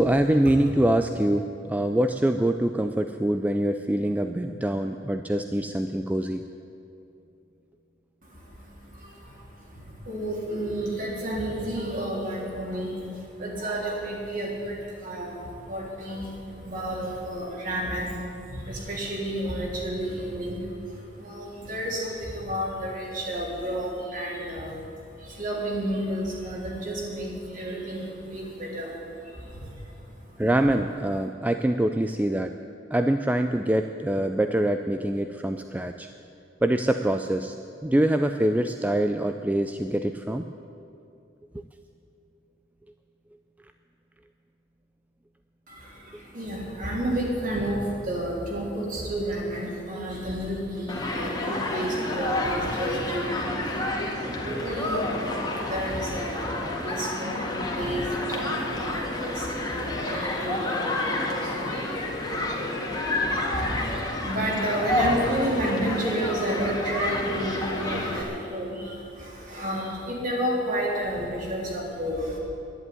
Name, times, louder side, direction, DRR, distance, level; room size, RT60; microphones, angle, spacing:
voice 1, 0.0-6.4 30.4-32.5 32.9-36.1 36.6-37.5 37.8-40.5, right 1 dB, 10° right, 7 dB, 0.4 m, -24 dB
voice 2, 8.2-29.9 30.3-30.5 45.7-53.8 54.3-72.4, right 1 dB, 45° right, -3 dB, 3.4 m, -31 dB
Human group actions, 50.9-68.2, left 1 dB, 20° left, 1.9 m, -29 dB
11.0 x 11.0 x 9.4 m, 2.6 s
head